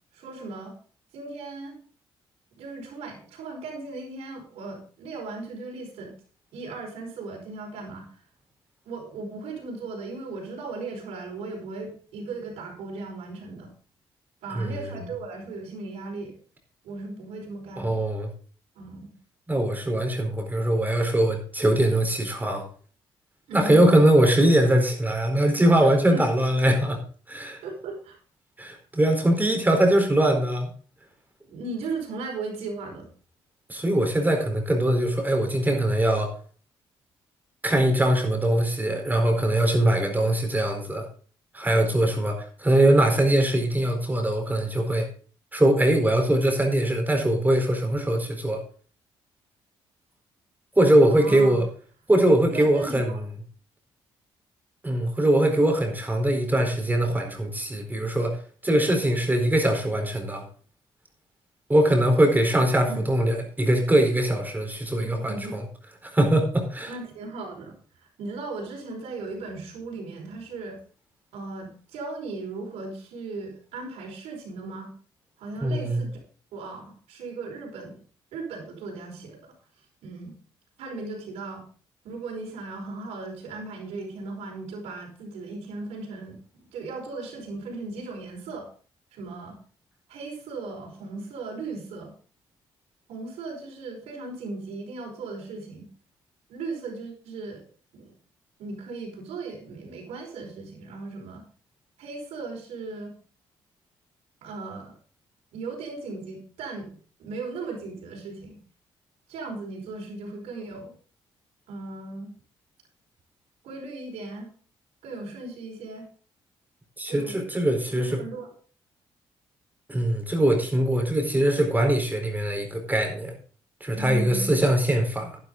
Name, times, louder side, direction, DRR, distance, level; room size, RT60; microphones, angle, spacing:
voice 1, 0.1-0.7 1.1-1.8 2.6-6.1 6.5-8.1 8.8-13.7 14.4-16.3 16.8-18.0 18.7-19.1 23.5-23.9 25.8-26.4 27.6-28.2 31.5-33.1 51.1-51.6 52.4-53.2 62.9-63.0 65.0-65.6 66.9-67.8 68.2-70.8 71.3-74.9 75.4-76.2 76.5-78.0 78.3-79.5 80.0-80.3 80.8-81.7 82.0-88.7 89.1-89.6 90.1-92.1 93.1-95.8 96.5-97.6 97.9-98.1 98.6-101.4 102.0-103.1 104.4-104.9 105.5-108.6 109.3-110.9 111.7-112.3 113.6-114.5 115.0-116.0 117.1-117.4 117.9-118.5 123.9-124.5, right 3 dB, 80° right, -1 dB, 4.9 m, -37 dB
voice 2, 17.8-18.3 19.5-22.7 23.5-27.0 27.3-27.6 28.6-30.7 33.7-36.3 37.6-41.1 41.5-45.1 45.5-48.6 50.8-51.6 52.1-53.1 54.8-58.3 58.6-60.4 61.7-65.6 66.0-66.9 75.6-76.0 117.0-118.2 119.9-123.3 123.8-125.4, right 1 dB, 15° right, 3 dB, 4.3 m, -22 dB
11.0 x 10.5 x 3.9 m, 0.42 s
supercardioid pair, 60°, 11 cm